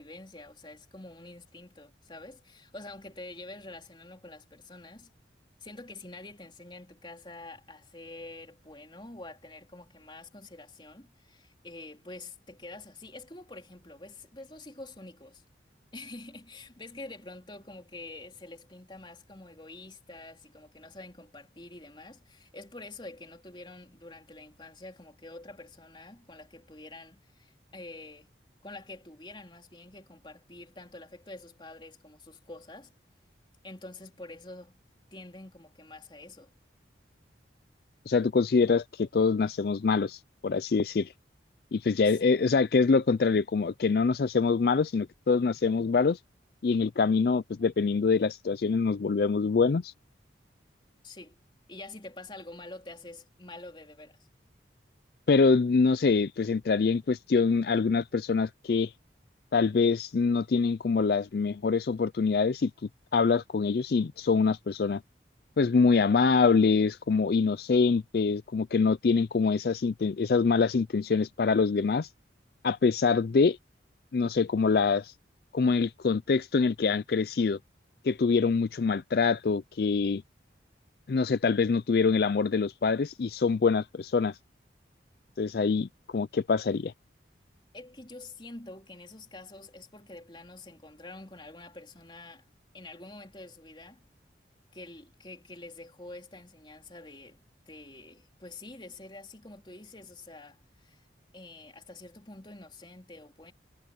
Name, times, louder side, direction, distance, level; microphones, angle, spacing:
voice 1, 0.0-5.1 5.6-15.4 15.9-28.3 28.6-32.9 33.6-34.8 35.1-36.5 42.1-42.4 51.0-51.3 51.7-54.2 87.7-92.4 92.7-94.0 94.7-97.4 97.7-101.0 101.3-103.5, left 2 dB, 25° left, 3.7 m, -47 dB
voice 2, 38.1-41.1 41.7-46.2 46.6-49.9 55.3-58.9 59.5-62.7 63.1-65.0 65.6-72.1 72.6-73.6 74.1-75.2 75.5-77.6 78.0-80.2 81.1-84.4 85.4-86.9, left 4 dB, 55° left, 0.4 m, -25 dB
head